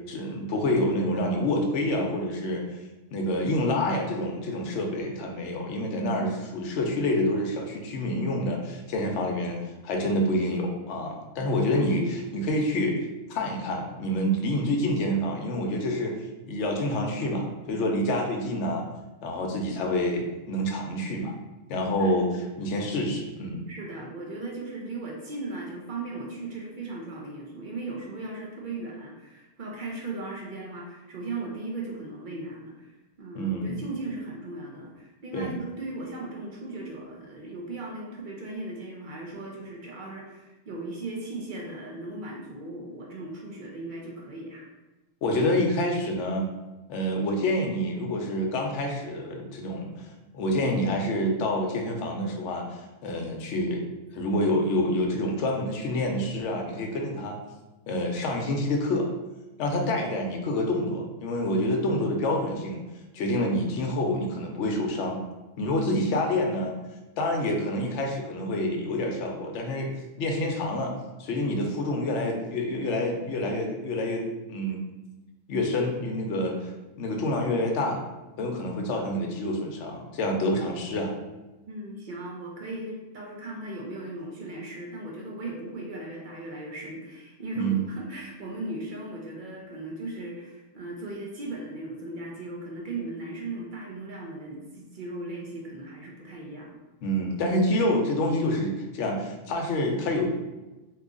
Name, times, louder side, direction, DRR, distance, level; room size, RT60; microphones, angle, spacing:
voice 1, 0.1-2.6 3.1-13.0 13.3-16.2 16.5-18.8 19.2-21.3 21.7-22.3 22.6-23.6 33.3-33.8 35.3-35.5 45.2-46.5 46.9-49.9 50.3-53.8 54.1-57.4 57.9-59.1 59.6-62.8 63.1-65.2 65.6-66.7 67.2-69.9 70.2-70.9 71.2-74.2 74.5-74.8 75.5-76.7 77.0-78.0 78.4-81.1 87.6-87.8 97.0-100.3, left 1 dB, 70° left, 1 dB, 0.9 m, -27 dB
voice 2, 22.0-22.3 23.7-44.7 81.7-96.8, right 2 dB, 55° right, -2 dB, 0.6 m, -37 dB
2.8 x 2.3 x 3.7 m, 1.1 s
omnidirectional pair, 1.4 m